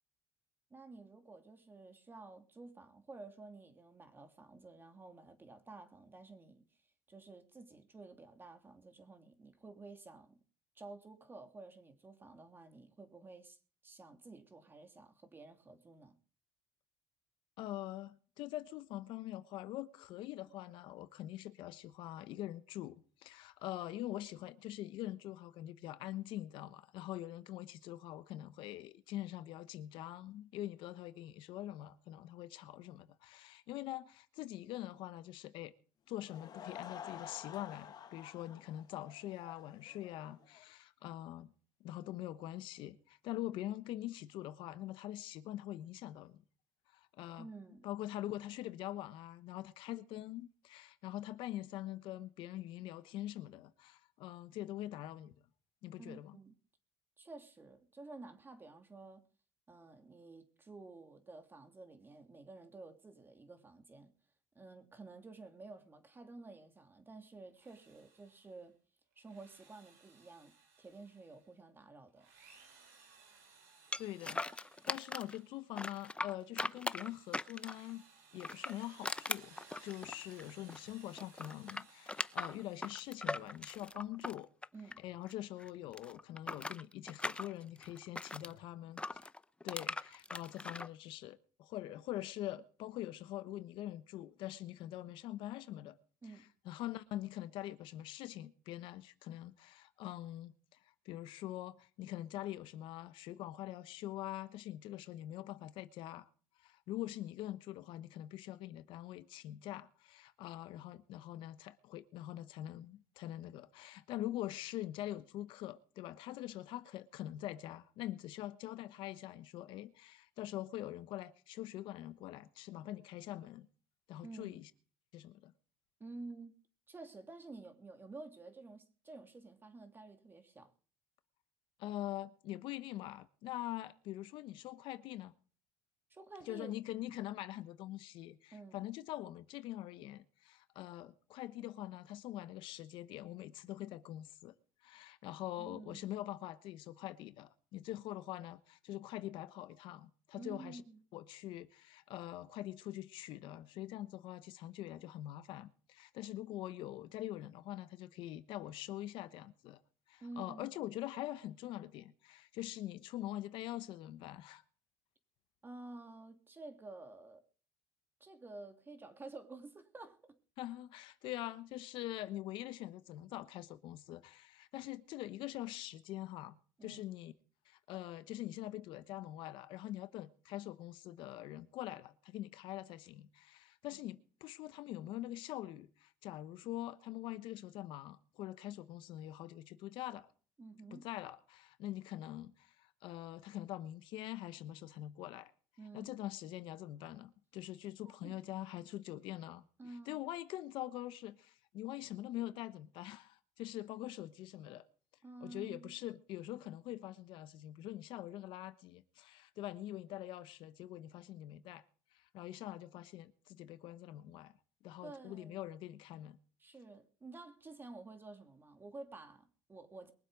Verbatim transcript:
那你如果就是需要租房，或者说你已经买了房子，然后买了比较大的房子，但是你就是自己住一个比较大的房子之后，你你会不会想招租客，或者是你租房的话，你会不会想自己住，还是想和别人合租呢？呃，就在住房方面的话，如果可以的话呢，我肯定是比较喜欢一个人住，呃，因为我喜欢就是一个人住的话，我感觉比较安静，你知道吗？然后有人跟我一起住的话，我可能会精神上比较紧张，因为你不知道他会跟你说什么，可能他会吵什么的。因为呢，自己一个人的话呢，就是哎，做什么都可以按照自己的习惯来，比如说你可能早睡啊、晚睡啊，呃，然后都没有关系。但如果别人跟你一起住的话，那么他的习惯他会影响到你。呃，嗯。包括他如果他睡得比较晚啊，然后他开着灯，然后他半夜三更跟别人语音聊天什么的，嗯、这些都会打扰你的，你不觉得吗？嗯，确实，就是哪怕比方说，嗯、你住的房子里面每个人都有自己的一个房间，嗯，可能就是没有什么开灯的影响了，但是确实就是生活习惯的不一样，铁定是有互相打扰的。对的，但是呢，我觉得租房呢，呃，就是跟别人合租呢，也不是没有好处，就是有时候你生活上可能，呃，遇到一些事情，对吧？你需要帮助，嗯。哎，然后这时候有可能有跟你一起合租的人，你可以先请教他们，对，然后这方面的知识，或者或者是包括有时候如果你一个人住，但是你可能在外面上班什么的，嗯。然后呢，你可能家里有个什么事情，别人呢可能，嗯，比如说你可能家里有什么水管坏了要修啊，但是你这个时候你没有办法在家。如果是你一个人住的话，你可能必须要跟你的单位请假，啊、然后然后呢才会，然后呢才能才能那个。但如果是你家里有租客，对吧？他这个时候他可可能在家，那你只需要交代他一下，你说，哎，到时候会有人过来修水管的人过来，是麻烦你开一下门，然后注意一嗯。些什么的。嗯，确实，但是你有有有没有觉得这种这种事情发生的概率特别小？呃，也不一定吧。那比如说你收快递呢，收快递，就是说你可你可能买了很多东西，反正嗯。就在我们这边而言，呃，快递的话呢，他送过来那个时间点，我每次都会在公司，然后我是没有嗯。办法自己收快递的。你最后的话呢，就是快递白跑一趟，他最后还是嗯。我去呃快递处去取的，所以这样子的话，其实长久以来就很麻烦。但是如果我有家里有人的话呢，他就可以带我收一下这样子。呃，而且嗯。我觉得还有很重要的点，就是你出门忘记带钥匙怎么办？啊，这个这个可以找开锁公司。对呀，就是你唯一的选择只能找开锁公司，但是这个一个是要时间哈，就是嗯。你，呃，就是你现在被堵在家门外了，然后你要等开锁公司的人过来了，他给你开了才行。但是你不说他们有没有那个效率，假如说他们万一这个时候在忙，或者开锁公司呢有好几个去度假的，不嗯哼。在了，那你可能，呃，他可能到明天还是什么时候才能过来？那这嗯。段时间你要怎么办呢？就是去住朋友家，还住酒店呢？对，我嗯。万一更糟糕的是，你万一什么都没有带怎么办？就是包括手机什么的，我觉得也不嗯。是，有时候可能会发生这样的事情。比如说你下楼扔个垃圾，对吧？你以为你带了钥匙，结果你发现你没带，然后一上来就发现自己被关在了门外，然后屋里没对，有人给你开门。是，你知道之前我会做什么吗？我会把我我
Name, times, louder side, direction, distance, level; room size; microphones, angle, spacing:
voice 1, 0.7-6.6 7.1-10.4 10.7-16.2 47.4-47.9 56.0-56.6 57.2-59.3 59.7-64.1 64.5-68.8 69.2-72.3 84.7-85.0 96.2-96.5 124.2-124.6 126.0-126.6 126.9-130.7 136.1-136.8 138.5-138.8 145.6-146.1 150.3-151.0 160.2-160.7 165.6-167.4 168.2-170.4 176.8-177.1 190.6-191.1 195.8-196.1 198.0-198.4 199.8-200.3 205.2-205.9 215.0-215.6 216.6-220.1, right 3 dB, 25° right, 2.9 m, -52 dB
voice 2, 17.6-35.7 36.1-41.5 41.8-46.4 46.9-47.5 47.8-55.3 55.8-56.4 74.0-74.4 74.9-78.1 78.3-79.6 79.8-84.5 85.0-89.0 89.6-96.0 96.6-100.8 101.0-106.3 106.6-123.7 124.1-124.7 125.1-125.5 131.8-135.3 136.4-144.5 144.8-150.8 151.1-159.8 160.1-164.6 170.6-177.3 177.7-190.3 190.9-195.5 195.9-199.6 200.1-204.9 205.4-211.8 212.1-214.5 214.8-216.4, left 14 dB, 70° left, 1.1 m, -44 dB
Laughter / Crowd, 36.1-40.6, left 9 dB, 50° left, 1.4 m, -51 dB
Drill, 67.5-68.6 69.1-71.5 72.1-75.8 76.3-83.7, right 5 dB, 85° right, 7.9 m, -62 dB
sound 1, 73.9-75.4 75.8-77.9 78.4-80.9 81.1-85.3 85.6-88.5 89.0-90.9, left 2 dB, 10° left, 0.7 m, -40 dB
23.0 x 7.8 x 5.2 m
supercardioid pair, 80°, 9 cm